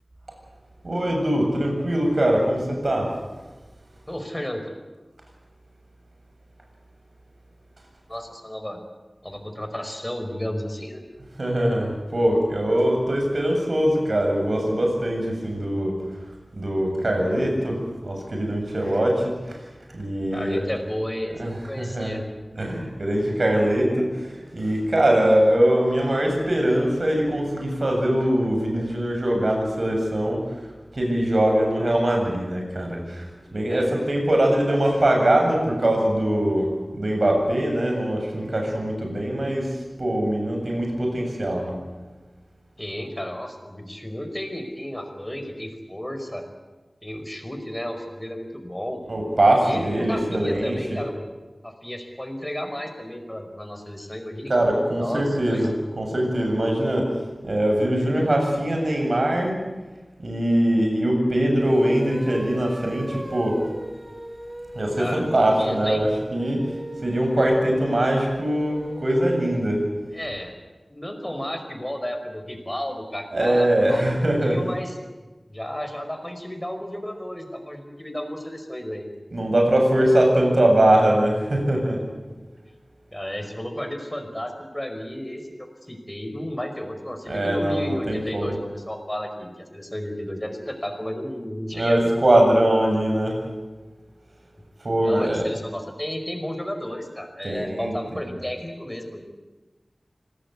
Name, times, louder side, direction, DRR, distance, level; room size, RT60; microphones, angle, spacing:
voice 1, 0.8-3.1 11.4-16.0 16.5-19.6 19.9-20.6 21.4-22.2 22.6-30.4 30.9-33.3 33.5-39.7 40.0-41.8 49.1-51.0 54.5-57.1 57.4-59.6 60.2-63.6 64.7-66.6 67.0-69.8 73.3-74.6 79.3-82.0 87.3-88.6 91.7-93.4 94.8-95.4 97.4-98.2, right 1 dB, 65° right, 1 dB, 7.8 m, -22 dB
voice 2, 4.1-4.6 8.1-8.8 9.2-11.0 20.3-22.2 33.4-33.9 42.8-46.4 47.0-49.0 49.6-51.2 51.6-55.7 65.0-65.2 65.6-66.0 70.1-70.5 70.9-75.0 75.5-79.1 83.1-92.1 95.0-99.2, equal, 15° left, 5 dB, 5.0 m, -33 dB
sound 1, 61.5-69.7, right 1 dB, 35° right, 3.2 m, -39 dB
26.5 x 19.0 x 8.4 m, 1.2 s
wide cardioid pair, 60°, 0 cm